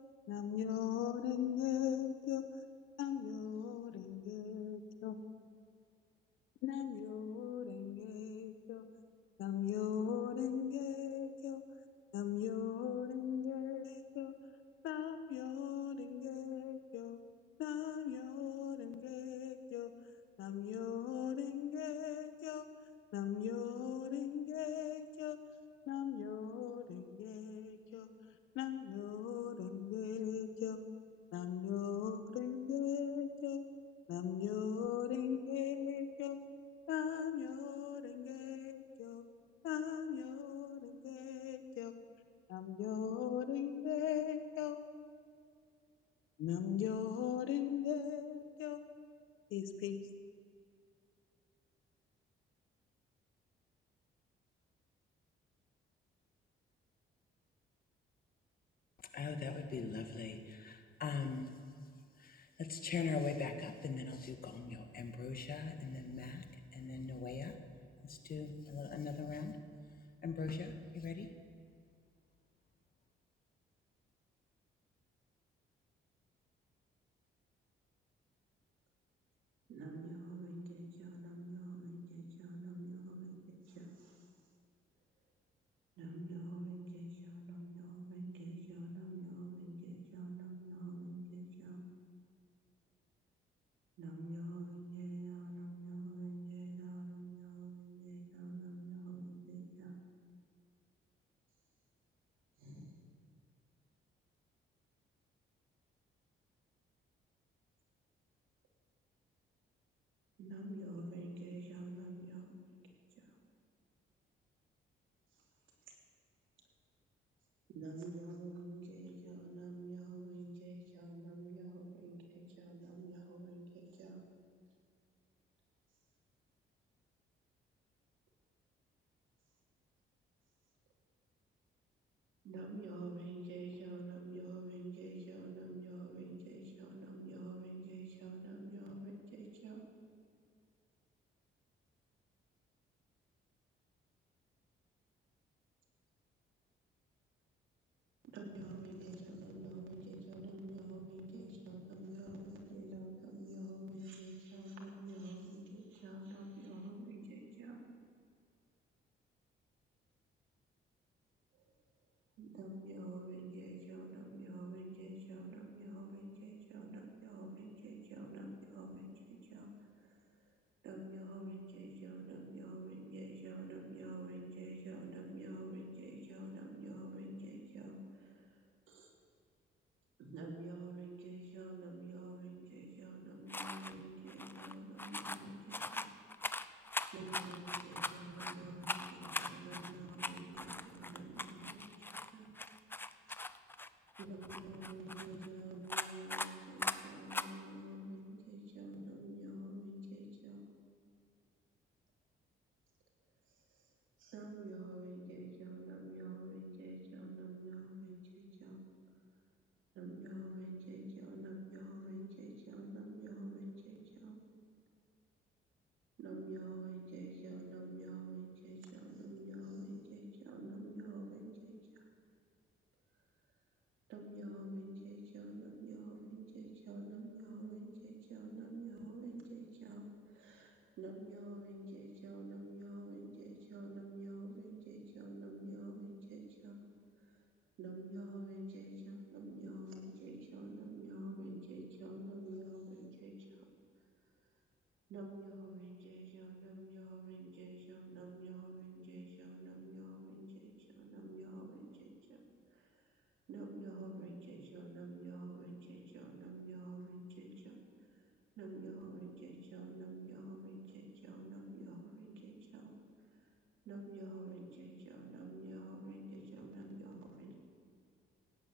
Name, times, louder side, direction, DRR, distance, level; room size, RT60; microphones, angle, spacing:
voice 1, 0.3-2.4 3.0-5.2 6.6-8.8 9.4-11.6 12.1-14.3 14.8-17.2 17.6-19.9 20.4-22.7 23.1-25.4 25.9-28.1 28.5-30.8 31.3-33.6 34.1-36.4 36.9-39.2 39.6-41.9 42.5-44.8 46.4-48.8 49.5-50.0, left 9 dB, 90° left, 10 dB, 1.3 m, -39 dB
voice 2, 59.1-61.5 62.6-66.4 66.7-67.5 68.0-69.5 70.2-71.3, left 4 dB, 50° left, 8 dB, 1.7 m, -41 dB
voice 3, 79.7-84.3 86.0-91.8 94.0-100.0 102.6-103.0 110.4-112.6 113.1-113.4 115.3-115.4 115.9-116.0 117.7-124.2 132.4-139.8 148.3-157.8 161.5-161.6 162.4-169.7 170.0-170.2 170.8-178.6 178.9-179.1 180.2-186.0 187.1-192.0 192.2-192.5 194.2-200.6 203.7-203.9 204.2-208.8 209.9-214.4 216.2-222.0 224.1-236.8 237.2-237.4 237.8-243.7 245.1-252.4 252.7-253.0 253.5-257.8 258.1-258.2 258.6-262.9 263.9-267.5, right 2 dB, 80° right, 0 dB, 3.5 m, -48 dB
sound 1, 183.5-183.9 184.3-185.4 185.7-188.5 188.8-192.3 192.5-195.5 195.9-196.5 196.8-197.0 197.3-197.5, left 2 dB, 10° left, 0.7 m, -41 dB
17.0 x 9.9 x 8.1 m, 2.3 s
cardioid pair, 90°, 20 cm